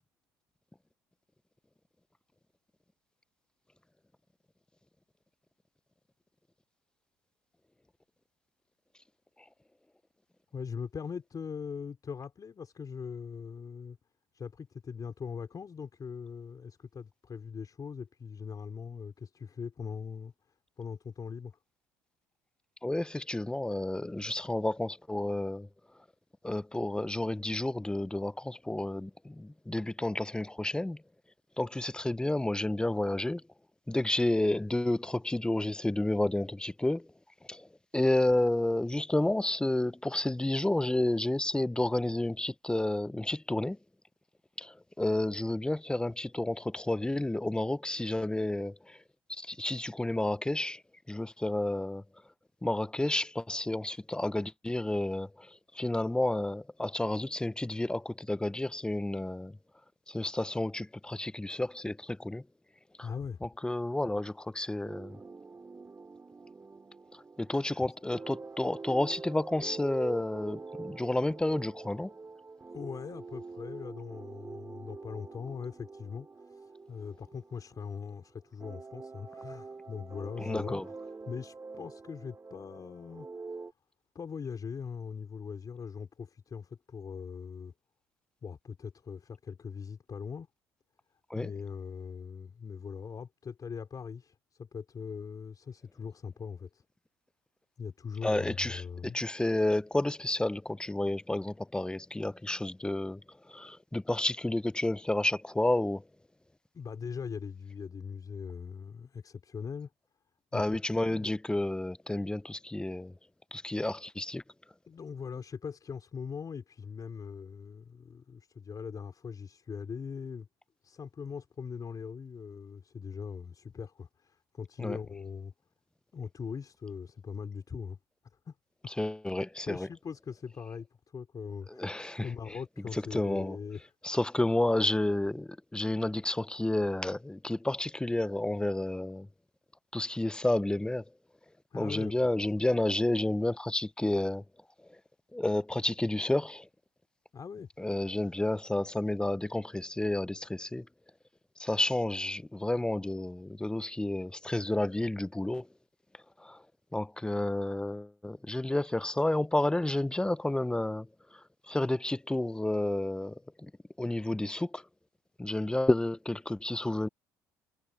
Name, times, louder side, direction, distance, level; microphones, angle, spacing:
voice 1, 10.5-14.0 14.3-20.3 20.8-21.6 63.0-63.5 72.7-80.8 81.3-83.6 84.1-87.7 88.4-90.5 91.3-96.8 97.8-99.2 104.2-104.3 106.7-109.9 110.5-110.8 111.0-111.3 114.9-120.5 120.8-125.5 126.1-128.0 128.3-128.6 129.3-134.2 141.7-142.1 147.3-147.7, left 6 dB, 40° left, 5.3 m, -41 dB
voice 2, 22.8-25.7 26.4-31.0 31.6-33.4 33.9-37.1 37.5-37.7 37.9-43.8 44.6-49.0 49.3-50.8 51.1-52.0 52.6-59.6 60.1-62.4 63.0-63.1 63.6-65.2 67.1-72.1 80.4-80.8 91.3-91.5 98.2-103.2 103.5-106.0 110.5-113.1 113.5-114.4 124.8-125.0 129.0-129.9 131.8-132.3 132.9-133.6 134.0-139.3 139.9-141.0 141.7-144.4 145.3-146.7 147.8-150.9 151.6-155.7 156.4-156.6 156.9-161.1 161.3-163.7 164.0-164.8 165.4-167.1, left 1 dB, 10° left, 0.8 m, -31 dB
sound 1, 64.8-78.1 78.6-83.7, right 4 dB, 25° right, 3.0 m, -45 dB
supercardioid pair, 70°, 9 cm